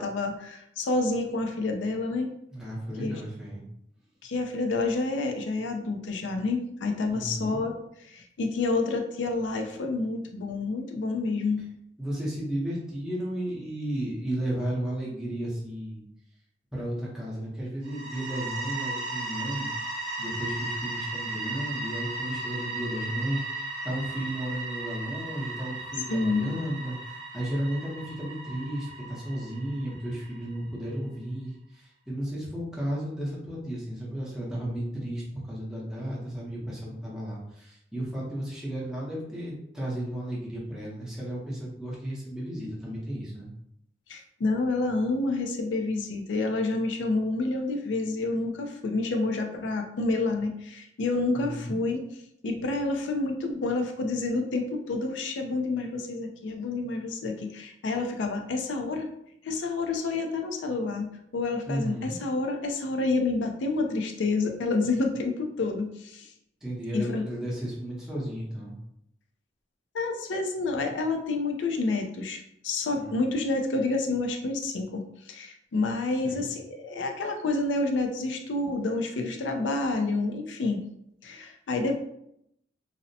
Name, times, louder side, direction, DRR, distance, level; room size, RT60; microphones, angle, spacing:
voice 1, 0.0-2.3 3.0-3.2 4.2-7.7 8.1-11.6 26.1-26.5 44.1-52.0 52.4-59.1 59.4-66.3 66.9-67.2 69.9-80.8 81.2-81.9, left 3 dB, 85° left, 4 dB, 0.4 m, -29 dB
voice 2, 2.5-3.6 7.1-7.6 12.0-16.0 16.7-19.7 20.2-43.5 51.3-51.8 61.7-62.2 66.6-68.8 72.9-73.2 76.2-76.5, right 1 dB, 5° right, -6 dB, 0.7 m, -34 dB
sound 1, 17.8-30.5, right 2 dB, 35° right, 0.8 m, -36 dB
2.6 x 2.0 x 2.6 m, 0.76 s
head